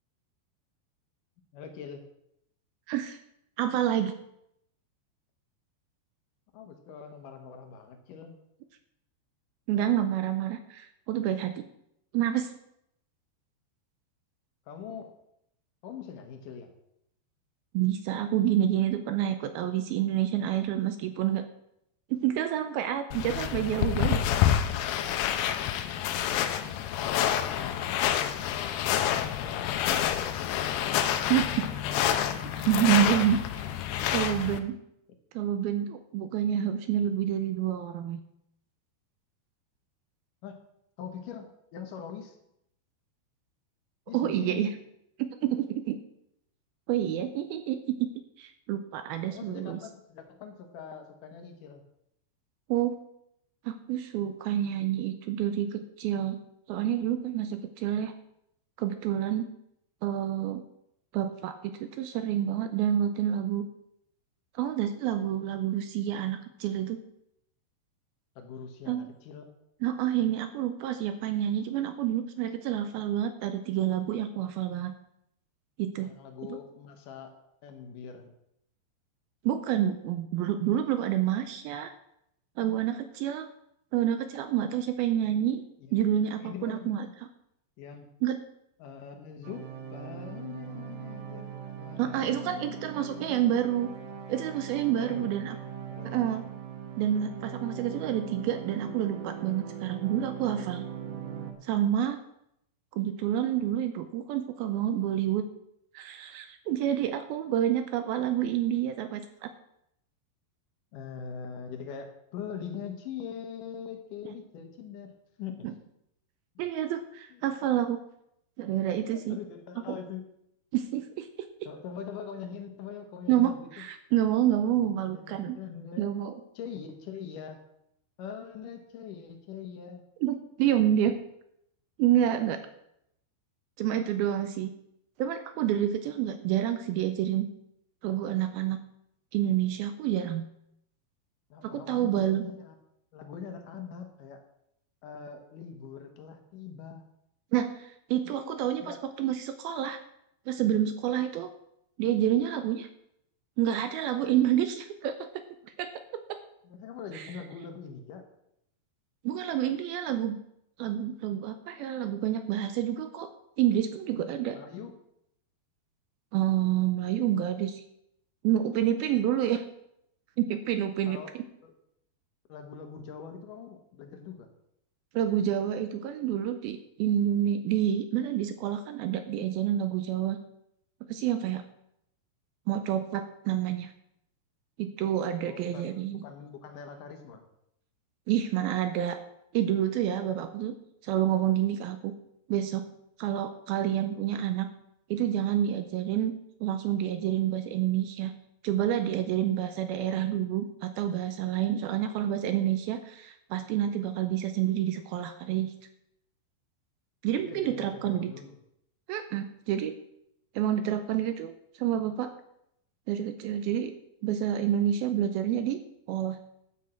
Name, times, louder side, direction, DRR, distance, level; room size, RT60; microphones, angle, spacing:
voice 1, 1.5-2.0 6.5-8.4 14.7-15.1 15.8-16.7 26.3-28.2 28.9-30.4 30.9-31.1 40.4-40.6 41.0-42.4 44.1-44.8 49.3-51.8 68.4-69.5 76.0-77.3 77.6-78.3 85.8-86.0 86.4-87.0 87.8-88.1 88.8-91.5 91.8-93.4 95.0-95.3 95.9-96.4 110.9-115.1 115.4-115.7 117.3-117.4 119.1-120.3 121.7-123.8 124.6-126.1 126.6-127.6 128.2-130.0 141.5-142.8 143.1-144.4 145.0-147.0 148.2-149.0 156.6-158.3 164.5-165.0 171.1-171.4 171.6-171.7 172.5-174.5 185.4-187.5 207.4-208.6, left 7 dB, 65° left, 5 dB, 2.2 m, -43 dB
voice 2, 2.9-3.2 3.6-4.1 9.7-11.7 12.1-12.5 17.7-21.4 22.1-24.2 31.3-33.7 34.1-34.8 35.3-38.2 44.1-44.7 45.2-46.0 46.9-48.1 48.4-49.8 52.7-53.0 53.7-56.4 56.7-58.1 58.8-59.5 60.0-60.6 61.1-63.7 64.6-67.0 68.9-69.1 69.8-74.9 75.8-76.1 76.5-76.6 79.4-81.9 82.6-83.5 83.9-85.6 85.9-87.1 88.2-88.4 92.0-93.9 94.3-95.6 96.1-96.4 97.0-100.9 101.6-102.2 102.9-105.5 105.9-109.5 115.6-115.7 116.6-118.0 118.6-119.4 120.7-121.3 123.3-125.6 126.0-126.3 130.2-131.1 132.0-132.6 133.8-134.7 135.2-137.5 138.0-138.8 139.3-140.4 141.6-142.4 147.5-150.0 150.5-151.5 152.0-152.9 153.6-155.2 155.8-156.4 157.1-157.3 159.2-160.4 160.8-163.3 163.6-164.6 166.3-167.8 168.4-169.6 170.4-171.4 175.1-180.4 181.1-181.6 182.7-183.9 184.8-186.2 188.3-189.2 189.5-190.8 191.0-192.1 192.5-192.8 193.2-194.7 195.1-198.3 198.6-205.7 207.2-208.3 209.1-209.9 210.6-211.5 211.8-212.3 213.1-213.9 214.2-215.8 216.1-216.4, right 11 dB, 85° right, 9 dB, 2.1 m, -28 dB
sound 1, 23.1-34.6, left 10 dB, 85° left, 2.1 m, -28 dB
sound 2, 89.4-101.5, right 8 dB, 70° right, 2.6 m, -40 dB
12.5 x 9.2 x 4.4 m, 0.77 s
omnidirectional pair, 5.0 m